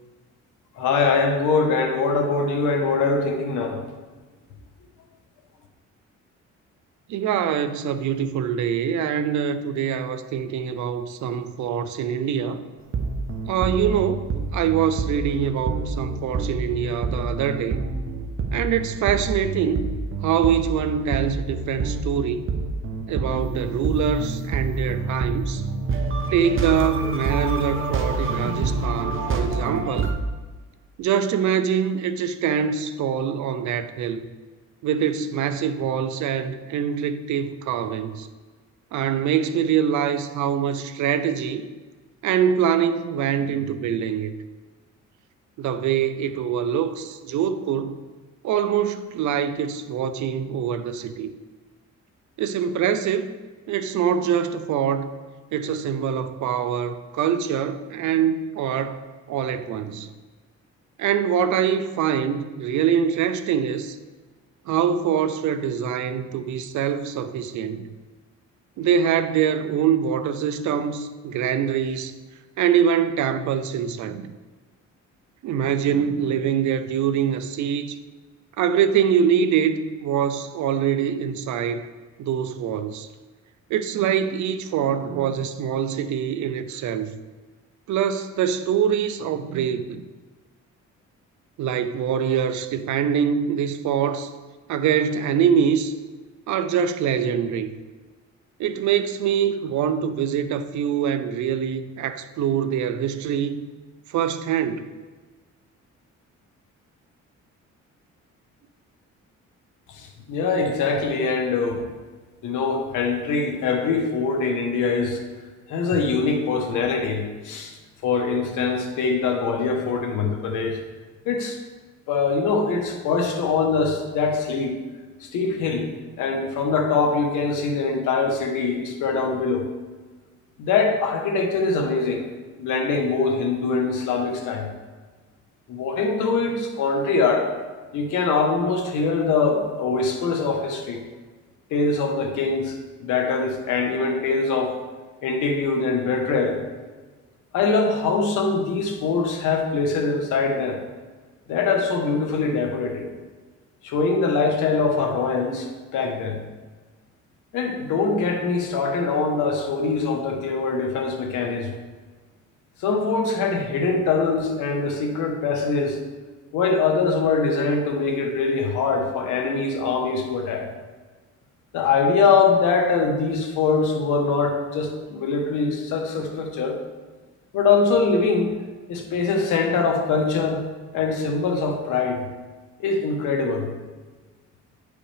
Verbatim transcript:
Hi, I am good. And what about you? And what are you thinking now? Yeah, it's a beautiful day, and uh, today I was thinking about some forts in India. Uh, you know, I was reading about some forts in India the other day, and it's fascinating how each one tells a different story about the rulers and their times. Take the Mehrangarh Fort in Rajasthan, for example. Just imagine it stands tall on that hill with its massive walls and intricate carvings, and makes me realize how much strategy and planning went into building it. The way it overlooks Jodhpur, almost like it's watching over the city, is impressive. It's not just a fort, it's a symbol of power, culture, and art all at once. And what I find really interesting is how forts were designed to be self sufficient. They had their own water systems, granaries, and even temples inside. Imagine living there during a siege. Everything you needed was already inside those walls. It's like each fort was a small city in itself. Plus, the stories of bravery, like warriors defending these forts against enemies, are just legendary. It makes me want to visit a few and really explore their history firsthand. Yeah, exactly. And uh, you know, entry every fort in India is has a unique personality. For instance, take the Gwalior Fort in Madhya Pradesh. It's uh, you know it's perched on the s- that steep steep hill, and from the top you can see the entire city spread out below. That architecture is amazing, blending both Hindu and Islamic style. Walking through its courtyard, you can almost hear the whispers of history, tales of the kings, battles, and even tales of intrigue and betrayal. I love how some these forts have places inside them that are so beautifully decorated, showing the lifestyle of our royals back then. And don't get me started on the stories of the clever defense mechanism. Some forts had hidden tunnels and secret passages, while others were designed to make it really hard for enemies' armies to attack. The idea of that uh, these forts were not just military structure, structure, but also living spaces center of culture and symbols of pride is incredible.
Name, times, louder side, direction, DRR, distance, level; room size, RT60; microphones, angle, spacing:
voice 1, 0.8-3.8 109.9-111.8 112.4-115.2 115.7-117.7 118.0-120.8 121.2-121.6 122.1-124.7 125.2-125.9 126.2-129.7 130.6-132.2 132.6-134.7 135.7-137.5 137.9-141.0 141.7-144.7 145.2-146.6 147.5-150.8 151.5-153.1 153.8-156.4 157.5-161.7 162.8-166.0 166.5-170.7 171.7-176.8 177.5-178.5 178.9-180.6 180.9-182.2 182.8-183.7, left 4 dB, 85° left, 4 dB, 1.1 m, -23 dB
voice 2, 7.1-12.6 13.5-14.2 14.5-17.8 18.5-19.9 20.2-22.4 23.1-25.6 26.3-30.1 31.0-34.2 34.8-38.3 38.9-41.7 42.2-44.3 45.6-48.0 48.4-51.3 52.4-53.3 53.7-55.1 55.5-59.0 59.3-60.1 61.0-64.0 64.7-67.9 68.8-72.1 72.6-74.3 75.4-78.0 78.6-81.9 82.2-83.1 83.7-87.1 87.9-90.0 91.6-94.3 94.7-95.9 96.5-97.7 98.6-103.6 104.1-104.8, right 8 dB, 75° right, 11 dB, 0.6 m, -24 dB
sound 1, 12.9-30.1, right 3 dB, 45° right, 0.9 m, -27 dB
9.9 x 4.9 x 3.4 m, 1.3 s
cardioid pair, 90°, 30 cm